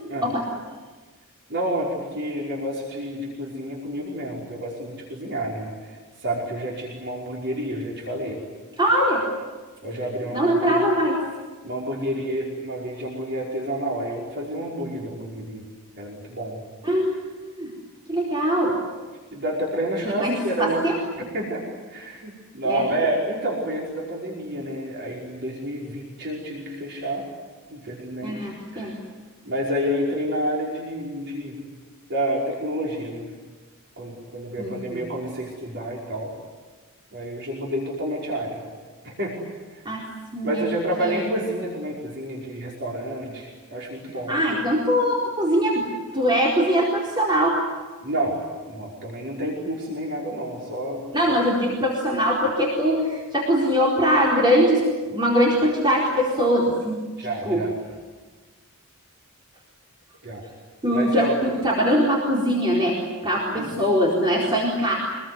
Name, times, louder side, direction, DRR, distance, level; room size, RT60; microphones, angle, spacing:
voice 1, 1.5-8.4 9.8-10.9 11.6-15.7 16.0-16.6 19.3-20.8 21.3-21.6 21.9-27.2 27.7-29.0 29.4-31.6 32.1-33.3 34.0-36.3 37.1-38.6 39.0-39.4 39.7-39.9 40.4-44.6 48.0-48.4 48.7-51.0 57.2-57.7 60.2-60.5 60.9-61.3 63.5-63.8, right 1 dB, 55° right, -3 dB, 5.3 m, -29 dB
voice 2, 8.8-9.3 10.3-11.2 16.8-17.7 18.1-18.8 20.2-20.3 20.6-21.0 22.6-22.9 28.2-28.9 34.6-35.0 39.8-40.1 40.3-40.6 41.0-41.2 44.3-45.9 46.1-47.7 51.1-57.0 57.4-57.7 60.8-61.3 61.6-64.9, equal, 20° right, -4 dB, 4.4 m, -22 dB
26.5 x 21.5 x 9.7 m, 1.4 s
head